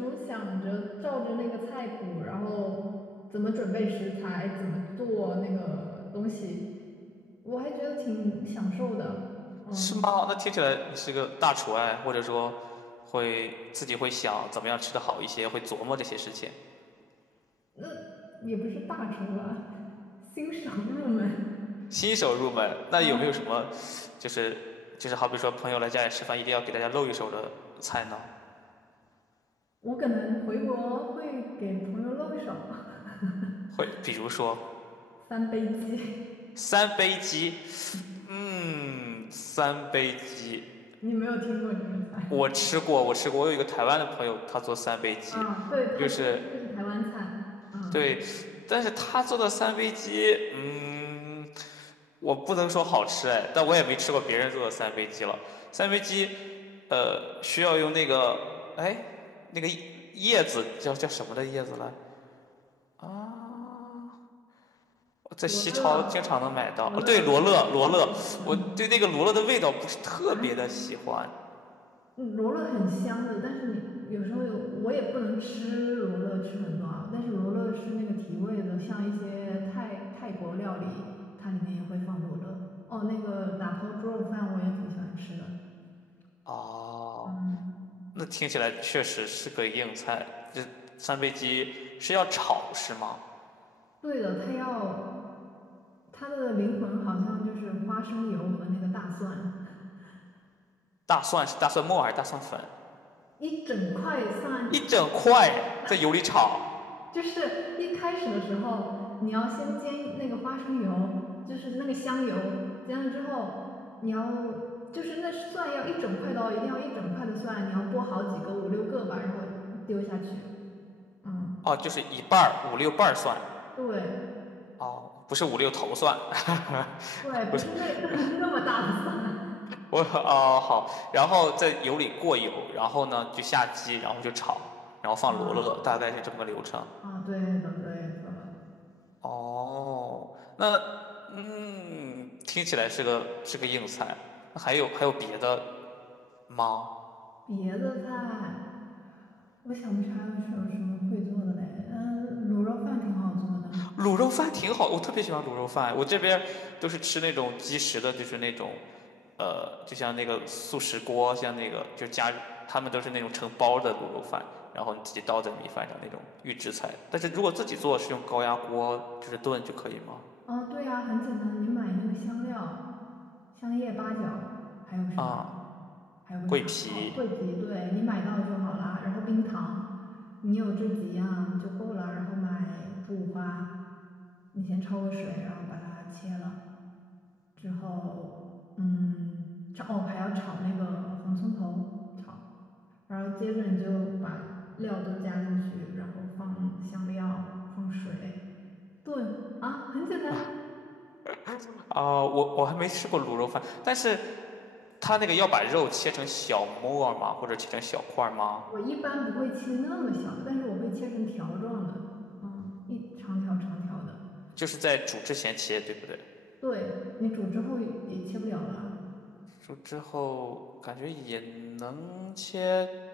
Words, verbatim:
我想着照着那个菜谱，然后怎么准备食材，怎么做那个东西，我还觉得挺享受的。嗯，是吗？那听起来你是个大厨哎，或者说会自己会想怎么样吃的好一些，会琢磨这些事情。那也不是大厨了，新手入门。新手入门，那有没有什嗯，么就是就是好比说朋友来家里吃饭，一定要给大家露一手的菜呢？我可能回国会给朋友露手，会，比如说三杯鸡，三杯鸡，嗯，三杯鸡，你没有听过这个菜？我吃过，我吃过，我有一个台湾的朋友，他做三杯鸡，啊，对，它就是这是台湾菜，嗯，对，但是他做的三杯鸡，嗯，我不能说好吃哎，但我也没吃过别人做的三杯鸡了。三杯鸡，呃，需要用那个，哎，那个叶子叫叫什么的叶子来啊？在罗西超经常能勒，买到。哦，对，罗勒，罗勒，罗勒，我对那个罗勒的味道不是特别的喜欢。嗯，罗勒很香的，但是你有时候有我也不能吃罗勒吃很多啊，但是罗勒是那个提味的，像一些泰泰国料理，它里面也会放罗勒。哦，那个打抛猪肉饭我也挺喜欢吃的。哦，嗯，那听起来确实是个硬菜。这三杯鸡是要炒是吗？对的，它要它的灵魂好像就是花生油和那个大蒜，大蒜是大蒜末还是大蒜粉？一整块蒜，一整块在油里炒。就是一开始的时候，你要先煎那个花生油，就是那个香油，煎了之后，你要就是那蒜要一整块的哦，一定要一整块的蒜，你要剥好几个，五六个吧，然后丢下去。嗯，哦，就是一半儿五六瓣儿蒜。对哦，不是五六头蒜。对，不是那那么大的蒜。我哦好，然后在油里过油，然后呢就下鸡，然后就炒，然后放罗勒，大概是这么个流程。啊，对的对的。哦，那嗯，听起来是个是个硬菜。那还有还有别的吗？别的菜，我想不起来有什么会做的嘞。嗯，卤肉饭挺好做的。卤肉饭挺好，我特别喜欢卤肉饭。我这边都是吃那种即食的，就是那种，呃，就像那个速食锅，像那个就加，他们都是那种成包的卤肉饭，然后你自己倒在米饭上那种预制菜。但是如果自己做，是用高压锅就是炖就可以吗？啊，对呀，很简单，你买那个香料，香叶、八角，还有什么？啊，还有个桂啥？哦，皮。桂皮，对，你买到就好啦。然后冰糖，你有这几样就够了。然后买五花，你先焯个水，然后把它切了，之后，嗯，炒哦还要炒那个红葱头，炒，然后接着你就把料都加进去，然后放香料，放水，炖啊，很简单。啊，我我还没吃过卤肉饭，但是他那个要把肉切成小末儿吗？或者切成小块儿吗？我一般不会切那么小，但是我会切成条状的，嗯，一长条长条的。就是在煮之前切，对不对？对，你煮之后也切不了了。煮之后感觉也能切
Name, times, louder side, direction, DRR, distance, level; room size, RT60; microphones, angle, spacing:
voice 1, 0.0-2.8 3.3-6.6 7.4-9.2 9.7-10.0 17.8-18.0 18.4-19.8 20.3-21.4 23.0-23.2 29.8-33.9 35.3-36.1 37.9-38.0 41.0-42.3 45.3-47.3 47.7-48.0 65.5-66.1 66.9-67.3 67.9-68.2 68.5-68.6 70.3-70.5 72.2-81.1 81.4-82.6 82.9-85.6 87.2-87.6 94.0-95.0 96.1-100.2 103.4-104.8 105.8-106.0 107.1-108.9 109.2-111.1 111.4-112.6 112.9-113.6 114.0-114.6 114.9-120.5 121.2-121.6 123.8-124.2 127.2-129.5 135.3-135.6 137.0-138.5 147.5-148.6 149.1-149.2 149.6-153.9 170.5-172.8 173.6-174.5 174.9-175.4 176.3-179.8 180.4-183.7 184.5-186.6 187.6-188.3 188.8-191.9 192.2-192.4 193.1-194.5 194.8-197.5 197.8-198.4 199.0-199.3 199.6-200.4 208.7-212.0 212.4-214.2 216.6-216.9 217.2-218.9, left 1 dB, 35° left, -3 dB, 1.4 m, -32 dB
voice 2, 9.7-12.5 13.1-16.5 21.9-24.6 25.0-27.5 27.8-28.3 33.8-34.7 36.6-38.0 38.3-40.6 42.3-45.4 46.0-46.4 47.9-51.9 52.2-56.3 56.9-58.4 58.8-59.0 59.5-59.8 60.1-61.9 63.0-64.2 65.4-71.3 86.5-87.3 88.2-90.2 90.5-90.7 91.0-93.2 101.1-102.7 104.7-106.7 121.6-123.4 124.8-127.3 127.5-128.3 129.9-134.6 135.0-136.8 139.2-140.3 140.6-140.8 141.3-144.1 144.6-145.6 146.5-146.9 153.7-158.8 159.4-162.4 162.7-164.4 164.7-170.2 175.2-175.5 176.5-177.1 200.3-200.5 201.3-204.3 205.0-208.7 214.6-216.2 219.7-222.9, left 6 dB, 60° left, 11 dB, 0.5 m, -28 dB
12.5 x 5.1 x 7.0 m, 2.4 s
hypercardioid pair, 45°, 7 cm